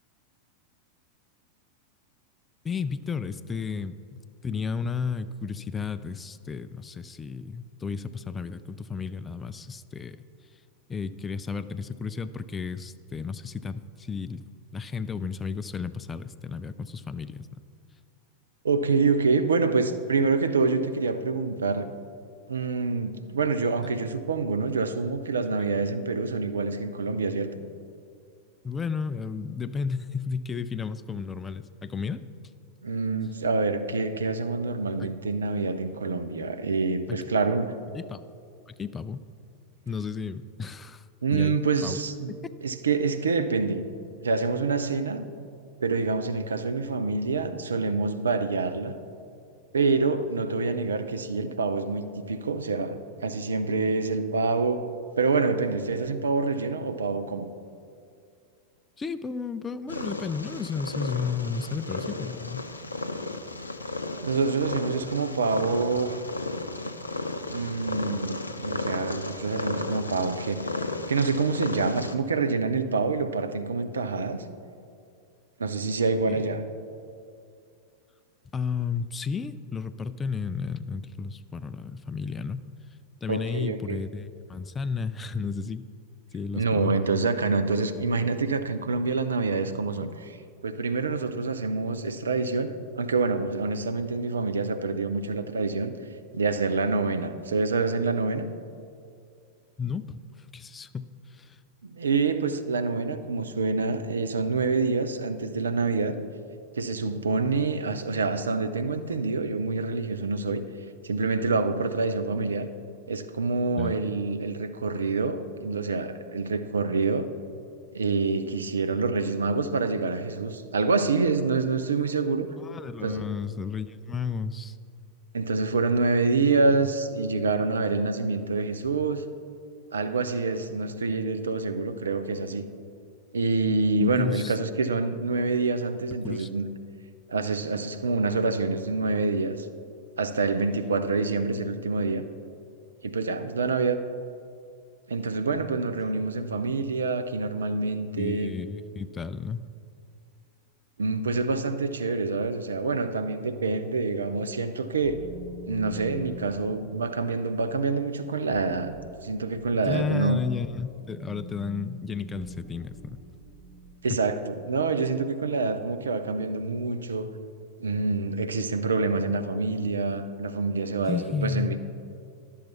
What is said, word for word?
Hey, Víctor, este, tenía una curiosidad, este, no sé si tú vayas a pasar Navidad con tu familia, nada más, este, eh, quería saber, tenía esa curiosidad porque, este, no sé si tan, si la gente o mis amigos suelen pasar, este, Navidad con sus familias, ¿no? Ok, ok. Bueno, pues primero que todo yo te quería preguntar, mm, bueno, yo, aunque yo supongo, ¿no? Yo asumo que las navidades en Perú son iguales que en Colombia, ¿cierto? Bueno, eh, depende de qué definamos como normales. ¿La comida? Mm, a ver, ¿qué, qué hacemos Ay, normalmente en Navidad en Colombia? Eh, pues aquí, claro, aquí hay pavo, aquí hay pavo. No sé si, y hay mm, pavo. pues es que, es que depende. O sea, hacemos una cena, pero digamos en el caso de mi familia solemos variarla. Pero no te voy a negar que sí, el pavo es muy típico, o sea, casi siempre es el pavo. Pero bueno, depende, ¿ustedes hacen pavo relleno o pavo como? Sí, pavo, pavo, bueno, depende, ¿no? O sea, eso no, no sale, pero sí, pavo. Nosotros lo hacemos es como pavo, mm, o sea, nosotros hacemos como pavo que, que no sé cómo se llama, es como que rellenan el pavo y lo parten como en tajadas. No sé si sea igual allá. Am, sí, lo reparten en, en- entre los, bueno, la familia, ¿no? También Ok, hay ok. puré de manzana, no sé si, si lo has No, probado. entonces acá no. Entonces, imagínate que acá en Colombia las navidades, ¿cómo son? Pues primero nosotros hacemos, es tradición, aunque bueno, pues honestamente en mi familia se ha perdido mucho la tradición de hacer la novena. ¿Ustedes hacen la novena? No, ¿qué es eso? Eh, pues la novena, como suena, eh, son nueve días antes de la Navidad, que se supone, as- o sea, hasta donde tengo entendido, yo muy religioso no soy, simplemente lo hago por tradición familiar, es como Claro. el, el recorrido, o sea, el recorrido eh, que hicieron los Reyes Magos para llegar a Jesús. Algo así, es, no, es- no estoy muy seguro. Ah, de Pues, los Reyes Magos. entonces fueron nueve días y llegaron a ver el nacimiento de Jesús. Algo así es, no estoy del todo seguro, creo que es así. Y Mm, bueno, el caso Pues, es que son nueve días antes, está entonces curioso. mm, haces, haces como unas oraciones de nueve días hasta el veinticuatro de diciembre, es el último día. Y pues ya, es la Navidad. Entonces, bueno, pues nos reunimos en familia, aquí normalmente. Y, y tal, ¿no? Mm, Pues es bastante chévere, ¿sabes? O sea, bueno, también depende, digamos, siento que, no sé, en mi caso va cambiando, va cambiando mucho con la edad. Siento que con la edad Claro, ya, uno, ya. Te- Ahora te dan ya ni calcetines, ¿no? exacto, no, yo siento que con la edad como que va cambiando mucho, mm, existen problemas en la familia, la familia se va, des- pues en Sí. mi,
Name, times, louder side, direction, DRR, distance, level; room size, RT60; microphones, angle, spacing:
voice 1, 2.6-10.2 10.9-14.4 14.7-17.6 28.6-32.3 35.0-35.2 37.1-37.2 37.9-38.2 38.7-39.2 39.9-41.0 41.3-41.6 41.8-42.0 42.3-42.4 59.0-62.7 76.3-76.5 78.5-82.7 83.2-85.9 86.3-87.0 99.8-101.6 113.8-114.0 122.6-124.8 134.0-134.5 136.2-136.5 148.2-149.7 159.8-163.2 171.1-171.8, left 5 dB, 15° left, 13 dB, 0.3 m, -33 dB
voice 2, 18.6-21.9 22.5-27.6 32.8-37.7 41.2-42.3 42.6-43.8 44.2-45.2 45.8-49.0 49.7-54.8 55.2-57.5 64.2-66.1 67.5-70.7 71.1-74.4 75.6-76.6 83.3-84.0 86.5-90.4 90.6-95.9 96.3-98.5 101.8-106.2 106.7-110.6 111.0-112.7 113.1-117.3 117.9-122.5 123.0-123.3 125.3-129.2 129.9-132.7 133.3-136.7 137.3-139.7 140.2-142.2 143.0-144.0 145.1-148.5 151.0-155.2 155.7-158.9 159.2-160.4 164.0-167.3 167.8-171.8, right 4 dB, 70° right, 9 dB, 0.5 m, -26 dB
Purr, 59.9-72.2, left 2 dB, 80° left, 0.5 m, -34 dB
sound 1, 155.0-164.2, equal, 25° right, 1.3 m, -45 dB
11.5 x 7.2 x 4.2 m, 2.4 s
figure-of-eight pair, 90°, 0 cm